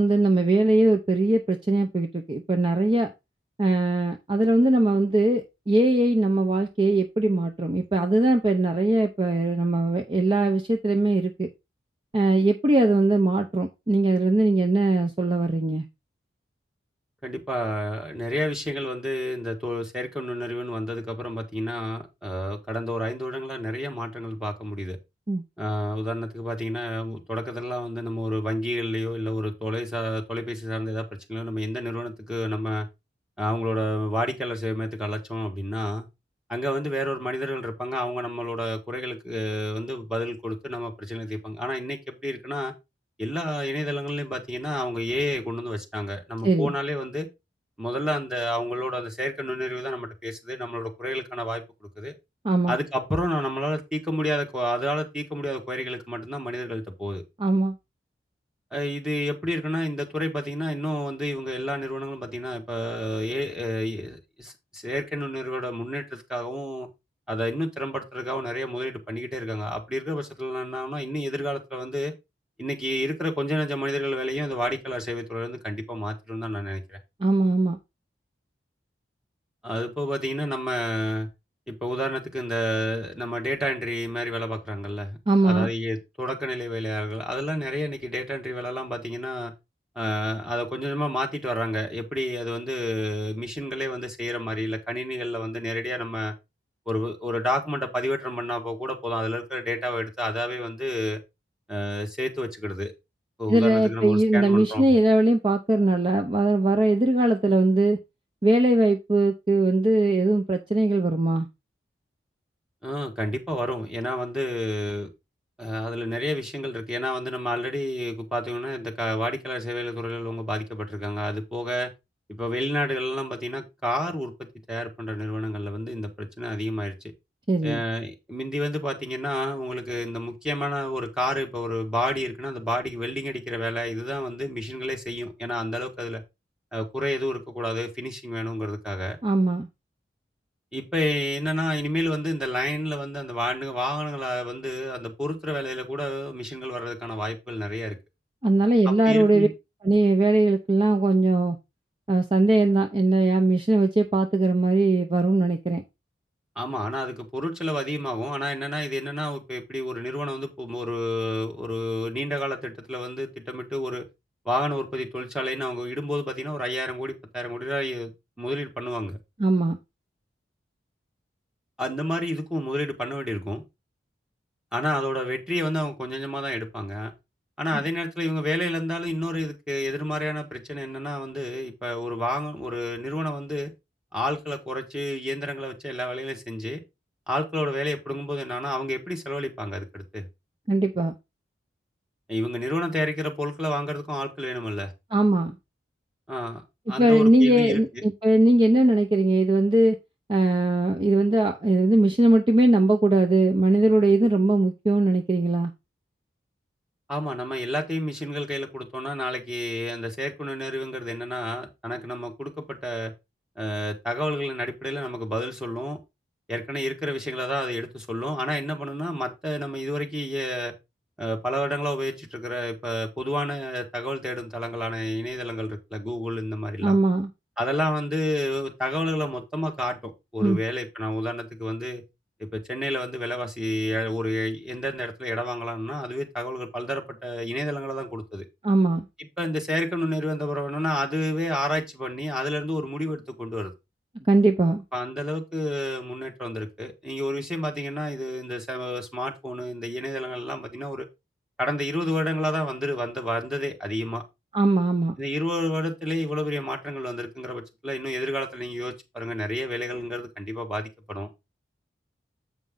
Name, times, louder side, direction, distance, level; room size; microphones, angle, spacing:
voice 1, 0.0-3.1 3.6-11.5 12.1-15.8 25.3-25.4 46.4-46.7 52.4-52.8 57.4-57.8 77.2-77.8 85.3-85.7 103.5-108.0 108.4-111.5 127.5-127.8 139.2-139.7 148.4-149.5 149.8-151.6 152.1-155.8 169.4-169.8 190.7-191.1 195.1-195.5 197.0-200.0 200.3-205.7 226.8-227.3 230.4-230.6 238.6-239.0 244.3-244.8 254.5-255.1, right 2 dB, 30° right, 0.6 m, -21 dB
voice 2, 17.2-25.0 25.6-32.9 33.4-36.0 36.5-42.7 43.2-47.3 47.8-51.6 52.0-52.1 52.7-57.2 58.7-66.9 67.3-72.1 72.6-77.0 79.6-81.3 81.7-85.2 85.4-89.5 89.9-96.3 96.9-101.2 101.7-102.9 103.4-104.9 112.8-115.1 115.6-121.9 122.3-124.3 124.7-126.9 127.6-136.2 136.7-139.2 140.7-148.0 148.8-149.5 156.6-164.0 164.4-168.1 168.4-169.2 171.8-173.6 174.7-177.1 177.6-183.7 184.1-186.8 187.3-190.2 192.3-194.9 196.3-196.6 196.9-198.0 207.1-213.1 213.6-216.0 216.5-220.7 221.2-227.0 227.6-232.0 232.4-238.4 239.2-243.7 244.9-251.1 251.6-254.2 255.2-261.3, equal, 5° right, 1.4 m, -30 dB
8.2 x 5.3 x 3.7 m
head